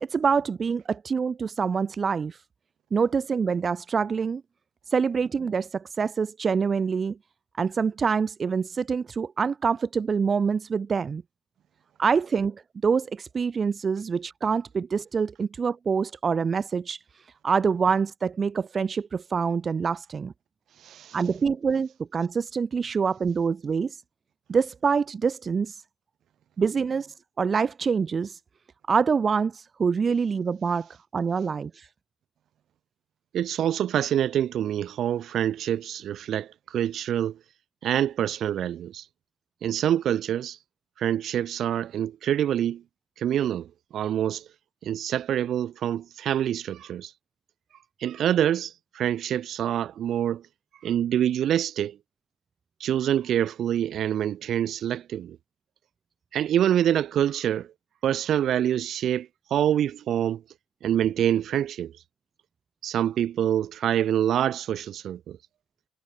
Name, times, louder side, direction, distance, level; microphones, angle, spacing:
voice 1, 0.0-2.4 2.9-4.4 4.9-7.2 7.6-11.2 12.0-20.3 21.1-24.0 24.5-25.8 26.6-28.4 28.9-31.9, right 5 dB, 30° right, 0.7 m, -26 dB
voice 2, 20.8-21.2 33.3-37.4 37.8-39.0 39.6-40.6 41.0-42.8 43.2-44.5 44.8-47.1 48.0-50.4 50.8-52.0 52.8-55.4 56.3-57.7 58.0-60.4 60.8-61.9 62.8-65.4, right 10 dB, 55° right, 3.5 m, -26 dB
cardioid pair, 125°, 0 cm